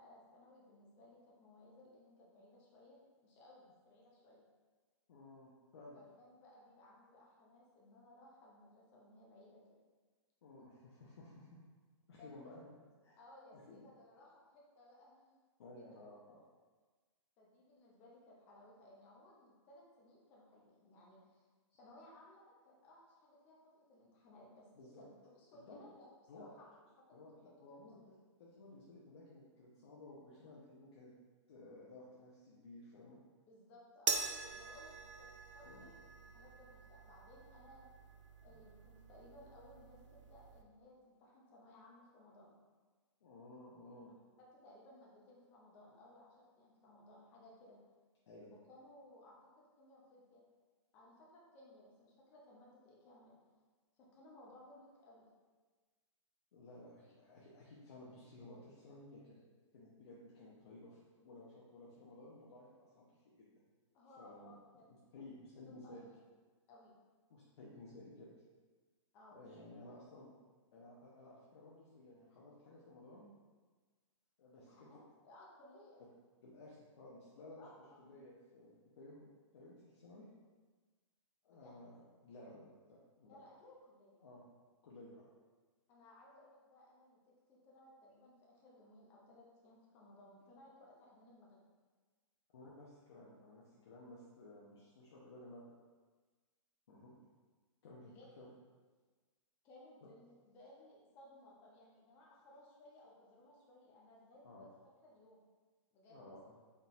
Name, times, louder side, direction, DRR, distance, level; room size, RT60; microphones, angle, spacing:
voice 1, 0.0-4.5 5.9-9.6 12.2-12.5 13.2-15.4 15.8-16.0 17.4-21.5 21.8-24.7 24.9-26.7 27.0-27.1 27.3-27.4 27.7-27.8 33.5-35.9 36.2-37.9 38.4-42.6 44.4-47.8 48.5-49.5 49.8-50.5 50.9-53.4 54.0-55.3 63.9-65.3 65.8-66.1 66.7-67.0 69.1-69.4 74.6-76.1 77.6-77.8 81.5-81.7 83.3-84.2 85.9-91.6 98.0-98.5 99.6-104.7 105.0-105.5 105.9-106.2, left 1 dB, 10° left, -4 dB, 0.4 m, -61 dB
voice 2, 5.1-6.0 10.4-11.6 12.1-13.2 13.5-13.8 15.6-16.4 21.7-21.8 24.7-25.0 25.5-25.8 26.3-26.5 27.1-28.1 28.4-31.1 31.5-33.2 35.6-35.9 38.5-38.6 43.2-44.1 48.3-48.5 56.5-59.4 59.7-63.7 64.2-64.5 65.1-66.1 67.3-68.3 69.3-70.3 70.7-73.3 74.4-74.9 76.4-80.3 81.4-83.4 84.2-84.4 84.8-85.3 92.5-95.7 96.9-97.2 97.8-98.1 98.4-98.5 104.4-104.7 106.1-106.6, left 2 dB, 55° left, -6 dB, 0.7 m, -56 dB
sound 1, 34.1-40.6, right 5 dB, 65° right, 0.5 m, -44 dB
4.2 x 3.7 x 2.4 m, 1.4 s
hypercardioid pair, 170°, 17 cm